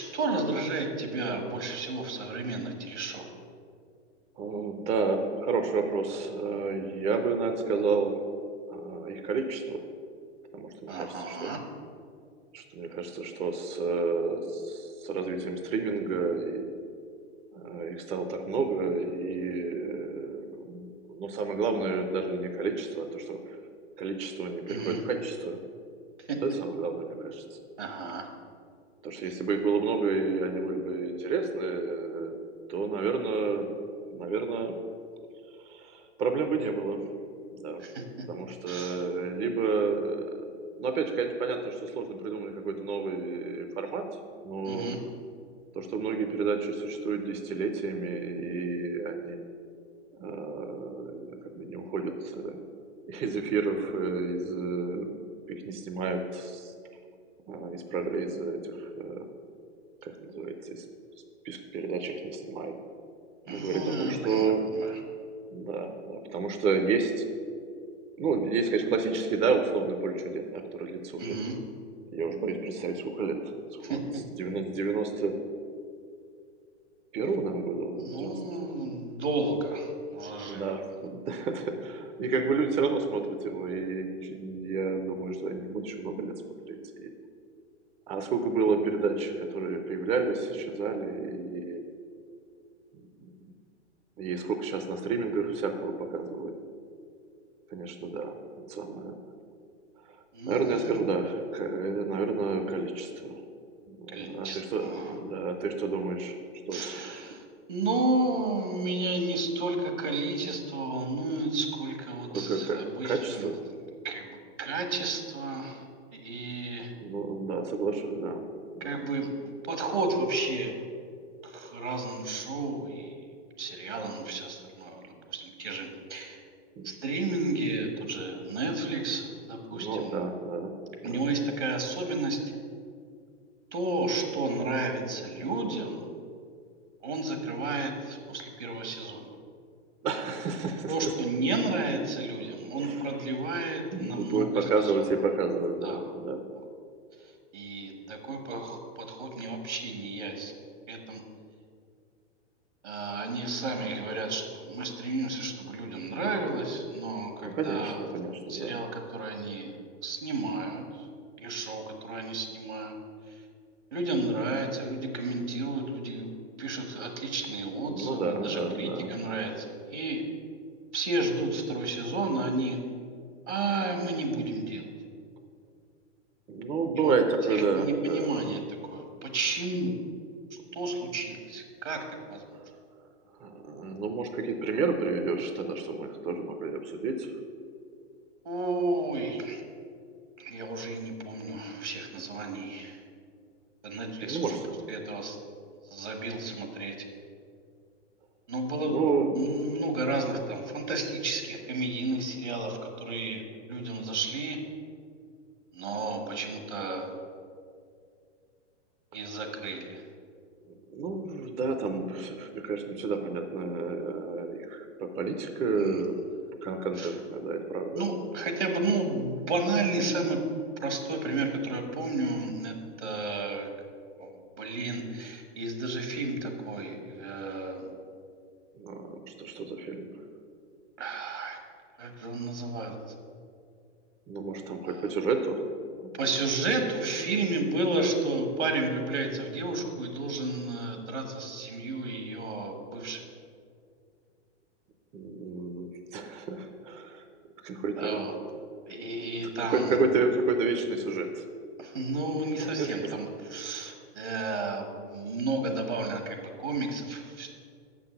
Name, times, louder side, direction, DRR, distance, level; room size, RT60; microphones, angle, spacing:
voice 1, 0.0-3.3 10.9-11.6 24.7-25.0 26.2-26.4 27.8-28.3 37.8-38.3 38.7-39.0 44.6-45.0 63.4-65.0 71.2-71.6 73.8-74.0 78.0-80.7 100.3-101.0 104.1-105.2 106.7-113.4 114.0-115.8 116.1-116.9 118.8-120.8 121.4-123.3 123.6-126.4 126.8-130.1 131.0-132.4 133.7-136.0 137.0-139.3 140.9-145.0 145.8-146.1 146.6-146.7 147.5-150.5 150.9-151.2 152.8-158.1 158.5-161.1 161.4-162.9 163.3-163.4 163.9-166.3 166.6-170.2 170.9-172.8 173.5-174.9 177.0-177.1 177.5-180.0 180.7-182.0 182.3-182.4 188.4-189.6 190.4-193.0 193.8-194.6 194.9-195.4 195.8-197.1 198.5-199.0 199.3-204.6 205.7-207.2 209.1-210.0 215.7-216.1 217.0-217.1 217.9-220.4 220.8-223.7 224.2-224.3 224.6-227.9 231.0-231.6 232.0-232.9 234.8-235.1 236.2-243.3 248.0-248.4 248.9-250.0 251.8-257.5, right 3 dB, 75° right, 5 dB, 1.6 m, -32 dB
voice 2, 4.4-8.2 8.7-9.8 10.5-11.5 12.5-16.6 17.5-23.6 24.0-25.6 26.4-27.6 29.0-32.4 32.7-33.7 34.1-34.7 35.6-37.0 37.5-37.8 38.3-40.3 40.8-44.0 44.4-44.9 45.7-49.4 50.1-52.6 53.1-55.2 55.5-56.7 57.5-59.3 60.0-60.8 61.4-62.8 63.5-64.7 65.5-67.3 68.2-71.3 72.1-73.9 74.4-75.4 77.1-78.4 80.5-86.3 86.7-87.1 88.1-91.8 92.9-93.5 94.2-96.5 97.7-98.4 98.7-99.1 100.1-100.2 100.5-103.4 103.9-106.4 106.7-107.0 112.3-113.6 117.0-118.4 118.7-119.0 126.8-126.9 129.7-130.7 131.0-131.3 140.0-141.1 142.7-143.1 143.9-146.4 157.4-158.8 167.8-169.1 176.5-178.4 182.5-182.6 183.4-187.3 194.2-194.7 198.8-199.3 210.9-216.2 216.6-218.1 228.8-230.2 234.3-236.1 245.1-247.2 247.6-248.2 249.6-251.4 252.6-253.1, right 4 dB, 20° right, 7 dB, 0.5 m, -31 dB
7.0 x 6.0 x 6.9 m, 2.3 s
figure-of-eight pair, 110°, 35 cm